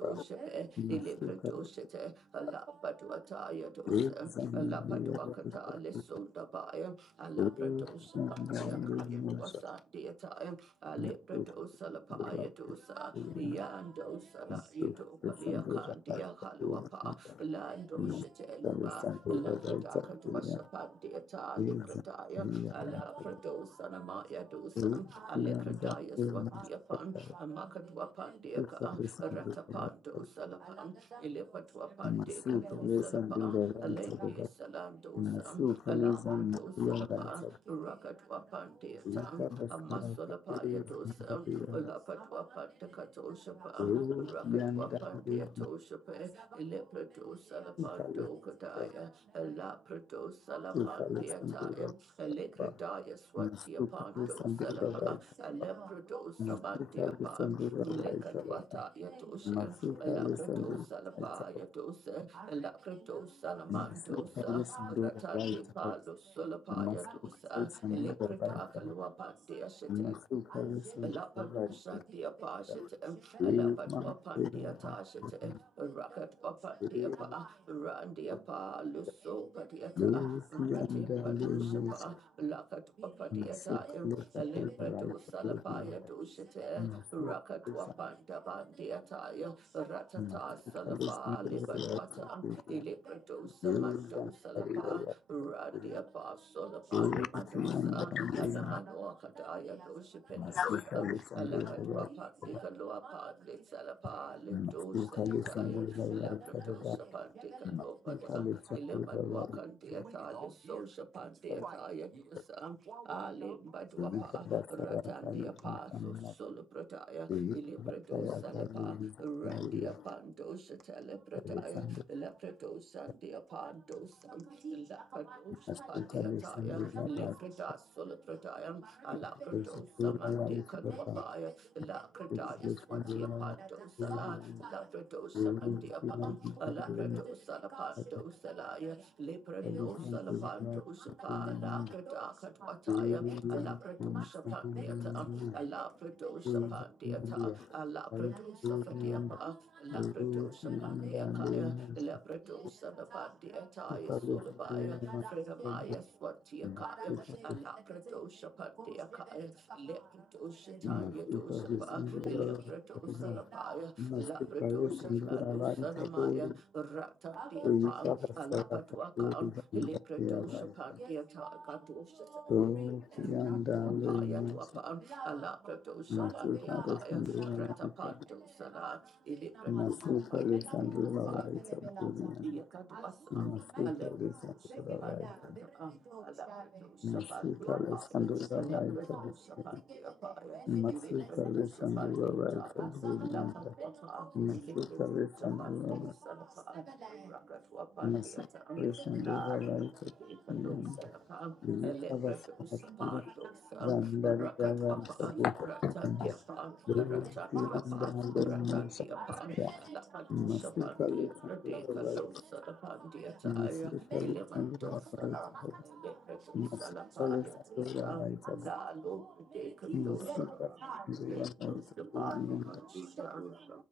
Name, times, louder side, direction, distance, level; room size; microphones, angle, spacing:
voice 1, 0.0-1.6 1.9-2.5 2.8-3.7 4.2-4.3 4.5-4.8 5.1-5.3 5.5-6.9 7.2-7.7 8.6-8.8 9.4-10.1 10.4-10.5 10.8-12.0 12.2-12.5 13.0-13.1 13.4-14.2 14.8-14.9 15.4-15.6 16.2-16.3 16.6-16.8 17.4-18.1 18.5-18.6 18.8-19.0 19.3-19.5 20.3-20.4 20.7-20.9 21.1-21.6 22.3-22.5 22.7-24.6 24.9-25.5 25.8-26.4 26.7-27.1 27.4-27.6 28.0-29.4 29.7-29.9 30.4-31.4 31.8-32.4 32.7-33.1 33.4-33.5 33.8-34.1 34.7-35.2 35.9-36.7 37.2-37.4 37.7-37.9 38.3-39.4 39.7-41.4 41.7-42.0 42.3-42.7 43.2-43.4 43.8-43.9 44.2-44.4 44.8-45.8 46.1-46.3 46.6-48.4 48.6-49.1 49.3-51.9 52.2-53.0 53.3-54.0 54.6-56.8 57.2-57.3 57.8-58.1 58.5-59.1 59.6-59.7 60.0-66.0 66.4-67.0 67.5-69.7 71.0-71.5 71.9-72.6 73.0-73.1 73.4-75.0 75.4-75.5 75.8-75.9 76.2-76.7 77.3-80.3 80.7-81.6 81.9-82.1 82.4-82.6 83.2-84.1 84.4-86.2 86.6-86.9 87.1-90.0 90.3-92.4 92.7-93.9 94.5-95.0 95.3-97.6 97.9-98.1 98.4-99.1 99.4-99.7 100.9-101.0 101.4-101.6 101.9-102.3 102.8-103.6 104.0-105.0 105.6-105.8 106.2-106.3 107.1-107.2 107.8-107.9 108.7-110.9 111.1-112.1 112.6-114.1 114.3-114.4 114.8-115.8 116.4-116.8 117.1-117.3 117.5-118.5 119.2-119.5 119.8-120.1 120.4-120.6 121.1-121.2 121.6-121.8 122.1-124.1 124.3-124.8 125.1-125.2 125.9-126.3 126.6-128.1 128.6-128.8 129.1-131.5 131.9-132.0 132.4-132.5 133.2-133.5 134.1-134.3 134.7-135.3 135.6-137.1 137.5-138.9 139.2-140.6 141.2-142.3 142.7-143.9 144.5-145.2 145.5-146.4 147.1-147.2 147.7-148.3 149.0-149.5 150.1-150.2 151.2-151.3 151.5-151.7 152.0-152.6 153.1-153.3 153.5-154.9 155.2-156.3 156.6-157.1 157.4-157.6 157.9-158.3 158.6-158.7 159.3-159.5 159.8-160.0 160.4-160.5 160.9-161.5 161.9-162.8 163.2-163.9 164.2-165.4 165.8-166.5 166.7-168.1 168.4-169.5 169.7-170.5 170.8-172.0 172.8-172.9 173.2-173.6 173.8-173.9 174.2-175.8 176.2-177.2 177.6-177.7 178.0-178.1 178.6-179.0 179.3-179.5 181.4-181.5 182.0-182.1 182.4-183.1 183.4-183.5 183.9-184.1 184.7-185.3 185.8-186.6 187.3-187.8 188.6-189.2 189.9-190.6 190.9-191.1 192.0-192.1 192.8-194.2 195.6-195.7 196.3-196.4 198.0-198.1 198.7-198.8 199.3-199.6 200.6-200.8 201.3-201.5 201.8-202.4 203.0-203.5 203.8-204.0 204.2-204.7 205.2-205.3 205.6-206.1 206.6-206.7 207.4-208.1 208.4-208.8 209.1-209.5 210.1-210.2 210.8-212.6 213.2-213.3 213.6-213.9 214.2-214.4 214.8-214.9 215.3-215.5 216.8-217.3 218.0-218.2 218.7-219.2 219.5-220.4 220.8-221.0 221.3-221.4 222.2-222.4 223.2-223.4, right 6 dB, 65° right, 1.0 m, -42 dB
voice 2, 0.8-1.3 3.9-5.3 5.7-6.0 7.4-9.5 11.0-11.5 12.1-12.5 13.1-13.6 14.5-15.0 15.2-16.2 16.6-17.3 17.9-18.2 18.6-20.6 21.6-22.0 22.4-23.0 24.8-25.0 25.3-26.5 27.1-27.3 28.5-28.7 29.0-29.9 30.1-30.2 32.0-34.5 35.2-37.5 39.0-40.2 40.5-41.1 41.5-41.9 43.8-45.0 45.3-45.7 47.8-48.3 48.8-48.9 50.7-51.9 52.6-52.7 53.4-53.9 54.2-55.2 56.4-58.8 59.4-60.9 61.2-61.4 63.7-65.9 66.7-67.0 67.5-68.9 69.9-72.0 72.7-72.9 73.4-75.0 75.2-75.5 76.8-77.3 80.0-82.1 83.3-83.8 84.0-85.1 85.4-86.0 86.8-87.3 87.7-87.8 90.2-90.4 90.9-92.8 93.6-95.1 95.7-96.0 96.9-98.8 100.4-102.1 104.5-107.0 107.6-108.6 108.9-109.6 109.9-110.0 111.5-111.6 114.0-116.3 117.3-119.1 119.4-120.1 121.4-122.0 125.7-127.3 129.5-131.2 132.3-133.6 134.0-134.6 135.3-136.6 136.9-137.2 139.6-140.8 141.3-141.9 142.9-145.6 146.4-147.6 148.1-148.3 148.6-149.4 149.9-152.0 153.9-155.2 155.6-155.8 156.6-157.2 157.5-157.6 160.8-162.6 163.1-163.4 164.0-164.3 164.6-166.5 167.6-168.2 168.5-168.8 169.2-169.9 170.2-171.0 172.5-174.6 176.1-178.2 179.7-182.5 183.3-185.6 187.0-189.3 189.7-189.8 190.7-193.7 194.3-196.1 198.0-198.5 198.8-200.1 200.5-201.0 201.6-202.3 202.7-203.2 203.8-206.3 206.9-209.0 209.6-209.7 210.3-211.3 211.6-212.2 213.4-215.4 215.6-215.7 216.5-216.9 217.2-217.5 217.8-218.7 219.9-220.7 221.1-221.8 222.1-222.6, left 8 dB, 70° left, 0.3 m, -36 dB
voice 3, 220.2-221.4 222.3-223.8, right 6 dB, 45° right, 0.8 m, -51 dB
7.3 x 2.8 x 4.9 m
cardioid pair, 120°, 0 cm